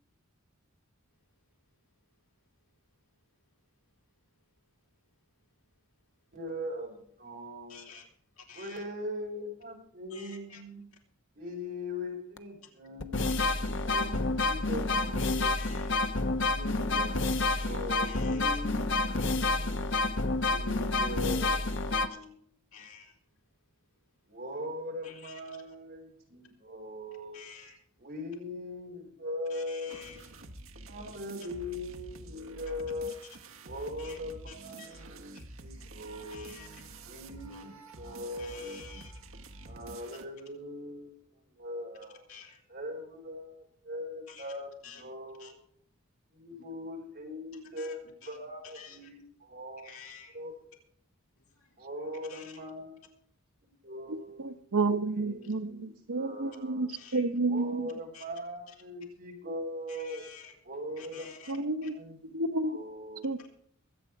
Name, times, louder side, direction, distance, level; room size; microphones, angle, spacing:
voice 1, 6.3-7.8 8.5-10.8 11.3-13.5 13.8-15.6 16.4-19.9 20.4-22.3 24.3-27.4 28.0-30.2 30.9-33.1 33.6-35.2 35.5-36.6 37.1-38.9 39.7-41.2 41.6-42.3 42.7-44.7 45.0-45.5 46.3-48.0 48.3-49.9 50.3-50.5 51.8-53.0 53.6-54.5 55.2-56.9 57.5-60.3 60.6-61.6 61.9-62.2 62.6-63.3, left 1 dB, 45° right, 4.8 m, -41 dB
voice 2, 7.7-8.1 8.4-8.8 10.1-10.6 12.6-12.7 15.1-15.9 17.5-17.8 18.0-18.6 22.1-22.2 22.7-23.2 25.0-25.6 27.3-27.8 29.5-30.3 33.3-33.4 34.0-34.2 34.5-35.0 35.3-35.4 35.7-35.9 36.3-37.0 38.4-39.1 42.3-42.6 44.3-44.5 44.8-45.1 45.4-45.5 46.5-46.6 47.8-49.1 49.8-50.4 51.4-51.9 52.3-52.6 55.4-55.5 56.9-57.2 58.1-58.3 58.7-58.8 59.9-60.6 61.0-61.9, left 6 dB, 80° left, 3.8 m, -51 dB
sound 1, 12.4-12.5 13.0-22.1, left 2 dB, 55° left, 1.0 m, -29 dB
sound 2, 29.9-40.2, right 2 dB, 70° right, 1.4 m, -48 dB
voice 3, 54.1-57.9 61.5-62.0 62.3-62.8 63.2-63.5, right 3 dB, 85° right, 1.0 m, -31 dB
23.0 x 8.0 x 4.7 m
head